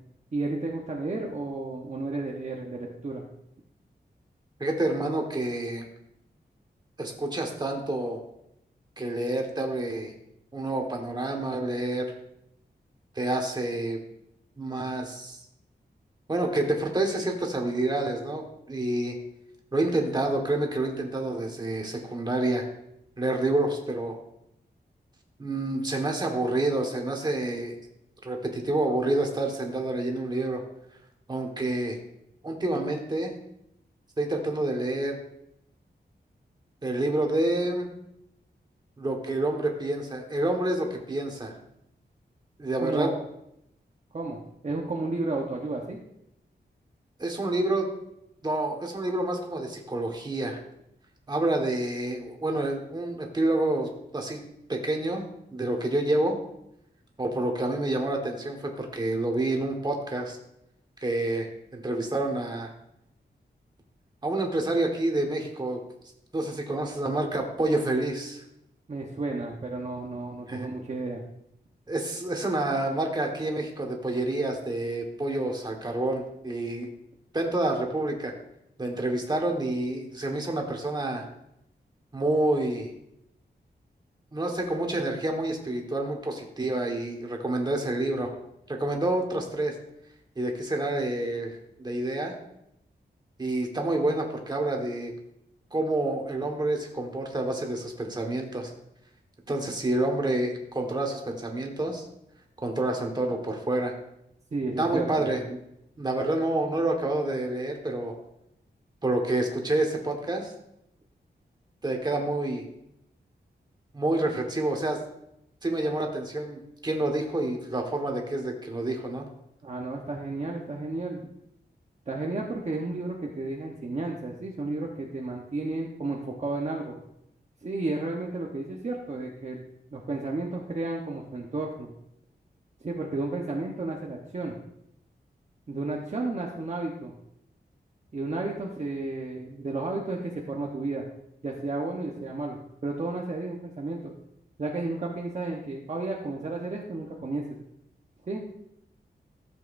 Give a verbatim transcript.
¿Y a ti te gusta leer o, o no eres de leer, de lectura? Fíjate, hermano, que escuchas tanto que leer te abre un nuevo panorama, leer te hace más, bueno, que te fortalece ciertas habilidades, ¿no? Y lo he intentado, créeme que lo he intentado desde secundaria, leer libros, pero mm, se me hace aburrido, se me hace repetitivo, aburrido estar sentado leyendo un libro, aunque últimamente estoy tratando de leer el libro de lo que el hombre piensa. El hombre es lo que piensa. La verdad, ¿Cómo? ¿Cómo? Es un- como un libro de autoayuda, ¿sí? es un libro, no, es un libro más como de psicología. Habla de, bueno, un epílogo así pequeño de lo que yo llevo, o por lo que a mí me llamó la atención fue porque lo vi en un podcast que entrevistaron a, a un empresario aquí de México. No sé si conoces la marca Pollo Feliz. Me suena, pero no, no, no tengo mucha idea. Es, es una marca aquí en México de pollerías, de pollos al carbón y está en toda la República. Lo entrevistaron y se me hizo una persona muy, no sé, con mucha energía, muy espiritual, muy positiva y recomendó ese libro. Recomendó otros tres y de aquí será de, de idea y está muy buena porque habla de cómo el hombre se comporta a base de sus pensamientos. Entonces, si el hombre controla sus pensamientos, controla su entorno por fuera. Sí, eso Está es muy cierto. padre. La verdad no, no lo he acabado de leer, pero por lo que escuché este podcast, te queda muy, muy reflexivo. O sea, sí me llamó la atención quién lo dijo y la forma de que es de que lo dijo, ¿no? Ah, no, está genial, está genial. Está genial porque es un libro que te deja enseñanzas, ¿sí? Son libros que te mantienen como enfocado en algo. Sí, y es realmente lo que dice es cierto, de que los pensamientos crean como su entorno. Sí, porque de un pensamiento nace la acción. De una acción nace un hábito. Y un hábito se, de los hábitos es que se forma tu vida, ya sea bueno ya sea malo. Pero todo nace de un pensamiento. Ya que si nunca piensas en que "Ah, voy a comenzar a hacer esto, nunca comiences. ¿Sí?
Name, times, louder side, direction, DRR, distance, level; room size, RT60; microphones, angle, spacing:
voice 1, 0.3-3.2 42.8-43.1 44.1-44.4 44.6-46.0 68.9-71.2 104.5-105.3 119.6-121.3 122.1-126.9 127.6-129.6 129.9-131.9 132.8-134.5 135.7-137.1 138.1-141.0 141.4-144.1 144.6-147.5 148.3-148.5, right 2 dB, 40° right, -2 dB, 1.0 m, -32 dB
voice 2, 4.6-5.9 7.0-8.2 9.0-10.1 10.5-12.1 13.1-14.0 14.6-15.4 16.3-19.2 19.7-22.6 23.2-24.2 25.4-27.8 28.2-30.6 31.3-32.0 32.4-33.4 34.2-35.2 36.8-37.9 39.0-41.5 42.6-43.1 47.2-47.9 48.4-50.6 51.3-54.4 54.7-55.2 55.5-56.4 57.2-60.4 61.0-62.7 64.2-65.8 66.3-68.4 70.5-70.7 71.9-76.9 77.3-78.3 78.8-81.3 82.1-82.9 84.3-88.3 88.7-89.7 90.3-92.3 93.4-95.1 95.7-98.7 99.5-102.0 102.6-103.9 104.8-105.6 106.0-108.1 109.0-110.5 111.8-112.6 113.9-115.0 115.6-119.3, right 2 dB, 25° right, 1 dB, 1.5 m, -28 dB
14.5 x 7.5 x 2.6 m, 0.79 s
wide cardioid pair, 155°, 18 cm